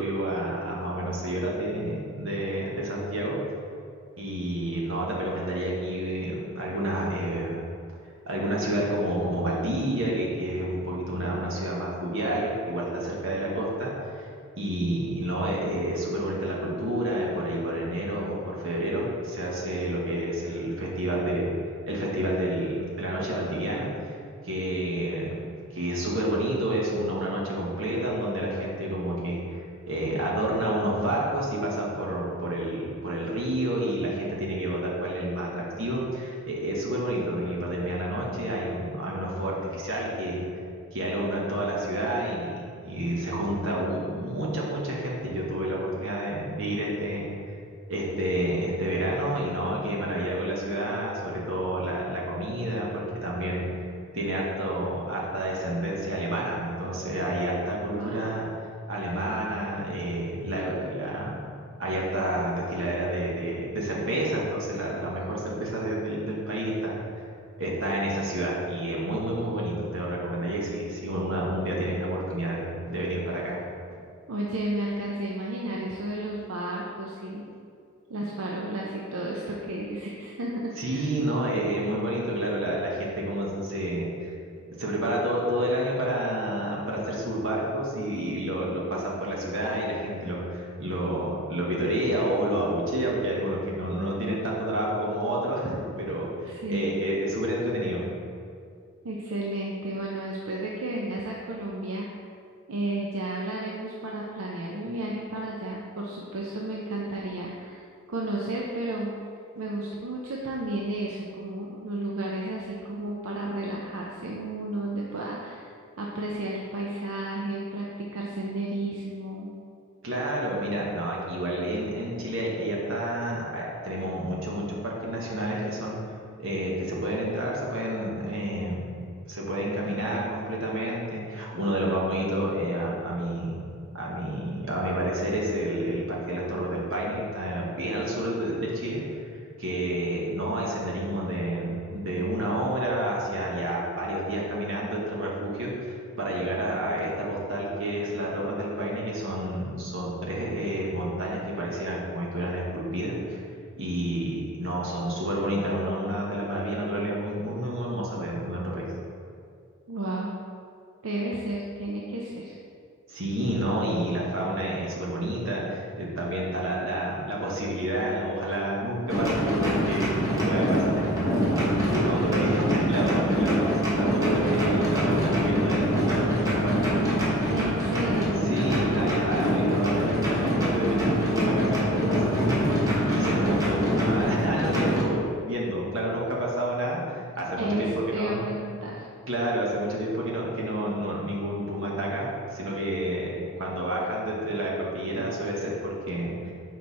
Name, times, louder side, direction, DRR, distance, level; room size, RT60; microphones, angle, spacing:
voice 1, 0.0-3.4 4.2-7.6 8.3-14.3 14.6-21.5 21.9-24.1 24.4-25.4 25.7-29.4 29.8-40.4 40.9-47.3 47.9-53.8 54.1-58.5 58.9-61.4 61.8-67.0 67.6-73.6 80.8-84.3 84.8-98.0 120.0-126.0 126.4-139.2 139.6-153.4 153.8-158.9 163.1-176.7 178.4-187.0 187.3-187.9 188.1-188.5 189.3-196.3, right 1 dB, 65° right, -3 dB, 1.4 m, -29 dB
voice 2, 57.9-58.4 74.3-77.4 78.1-81.4 82.1-82.2 96.6-96.9 99.0-102.1 102.7-107.8 108.1-109.1 109.6-119.5 159.9-160.3 161.0-162.6 177.5-178.4 187.6-189.1, right 1 dB, 85° right, -2 dB, 0.6 m, -32 dB
sound 1, 169.1-185.0, equal, 15° right, 1.2 m, -25 dB
6.4 x 4.5 x 4.1 m, 2.3 s
head